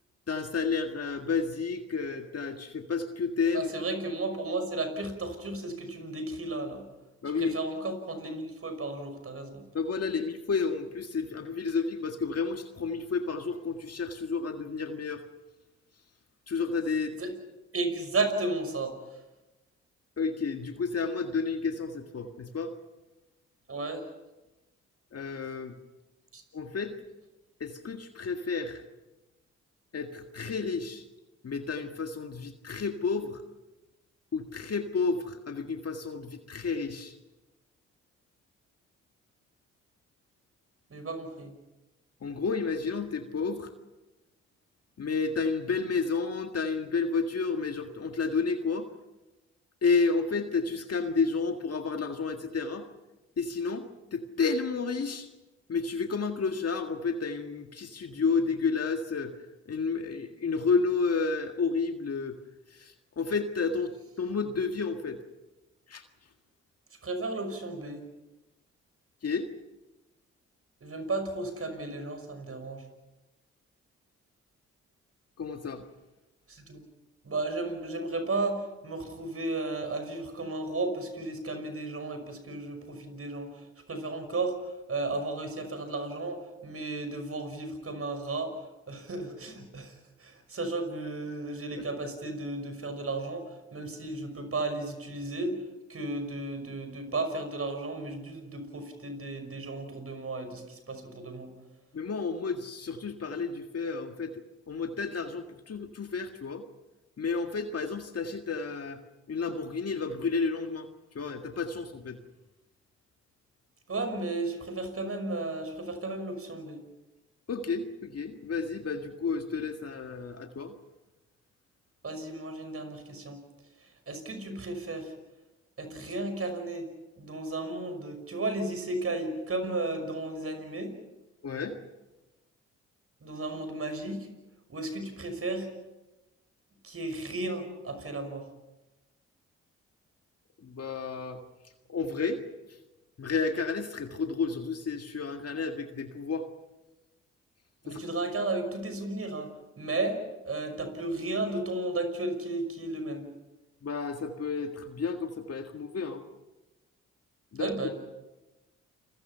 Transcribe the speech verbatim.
Tu as un salaire euh, basique, euh, t'as- tu fais pas ce que tu Ah, c'est aimes. vrai que moi, pour moi, c'est la pire torture, c'est ce que tu me décris là, là. Bah Je préfère oui, encore prendre les mille fois par jour, t'as raison. bah voilà, les mille fois, en plus, c'est un peu philosophique parce que vraiment, tu te prends mille fois par jour quand tu cherches toujours à devenir meilleur. Toujours, t'as des. C'est exactement ça. Ok, du coup, c'est à moi de donner une question cette fois, n'est-ce pas? Ouais. Euh, En fait, est-ce que tu préfères être très riche, mais tu as une façon de vie très pauvre, ou très pauvre avec une façon de vie très riche? J'ai pas compris. En gros, imaginons que tu es pauvre, mais tu as une belle maison, tu as une belle voiture, mais genre, on te l'a donné quoi? Et en fait, tu scammes des gens pour avoir de l'argent, et cetera. Et sinon, tu es tellement riche, mais tu vis comme un clochard. En fait, tu as un petit studio dégueulasse, euh, une, une Renault euh, horrible. euh. En fait, tu ton, ton mode de vie, en fait. Je préfère l'option B. Qui est? J'aime pas trop scammer les gens, ça me dérange. Comment ça? C'est tout. Bah, j'aime- j'aimerais pas me retrouver euh, à vivre comme un roi parce que j'ai scammé des gens et parce que je profite des gens. Je préfère encore euh, avoir réussi à faire de l'argent, mais devoir vivre comme un rat, sachant que j'ai les capacités de, de faire de l'argent, même si je peux pas les utiliser, que de, de, de pas faire de l'argent, mais juste de profiter des, des gens autour de moi et de ce qui se passe autour de moi. Mais moi, en mode, surtout, je parlais du fait, euh, en fait, en mode, t'as de l'argent pour tout, tout faire, tu vois. Mais en fait, par exemple, si t'achètes euh, une Lamborghini, elle va brûler le lendemain. Tu vois, t'as pas de chance, en fait. Ouais, mais je préfère quand même, euh, je préfère quand même l'option B. Ok, ok. Vas-y, bah du coup, je te laisse à, à toi. Vas-y, moi j'ai une dernière question. Est-ce que tu préfères être réincarné dans un monde, tu vois les isekai, comme euh, dans les animés, Ouais. dans un monde magique, ou est-ce que tu préfères qu'il n'y ait rien après la mort? Bah, en vrai, me réincarner, ce serait trop drôle, surtout si je suis incarné avec des pouvoirs. Ça Donc tu te serait- réincarnes avec tous tes souvenirs, hein, mais euh, t'as plus rien de ton monde actuel qui est, qui est le même. Bah, ça peut être bien comme ça peut être mauvais, hein. D'un Ouais, bah,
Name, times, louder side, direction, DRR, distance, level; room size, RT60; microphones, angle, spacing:
voice 1, 0.3-3.7 7.2-7.6 9.7-15.2 16.5-17.1 20.2-22.7 25.1-25.8 26.5-27.0 27.6-28.8 29.9-31.0 31.4-33.4 34.3-37.1 42.2-43.7 45.0-48.9 49.8-52.8 53.4-55.3 55.7-59.3 59.7-62.4 62.7-65.2 65.9-66.0 69.2-69.5 75.4-75.8 91.8-91.9 101.9-106.6 107.2-109.0 109.3-110.9 111.1-112.2 117.5-120.7 131.4-131.8 140.6-141.4 141.9-142.4 143.2-146.5 147.9-148.2 153.8-156.2 157.5-157.7, left 4 dB, 50° left, 5 dB, 1.9 m, -31 dB
voice 2, 3.5-6.8 7.4-9.6 17.2-17.3 17.7-19.0 23.7-24.0 26.3-26.4 40.9-41.5 67.0-68.0 70.8-72.8 76.5-76.8 77.2-83.5 83.9-84.6 84.9-88.6 88.9-89.9 90.2-95.6 95.9-101.5 113.9-116.8 122.0-123.4 124.1-125.1 125.8-126.9 127.2-131.0 133.2-134.3 134.7-135.7 136.8-138.4 147.8-149.5 149.8-153.3 157.6-157.9, right 2 dB, 45° right, 8 dB, 6.0 m, -34 dB
29.0 x 21.5 x 5.8 m, 1.0 s
hypercardioid pair, 45°, 32 cm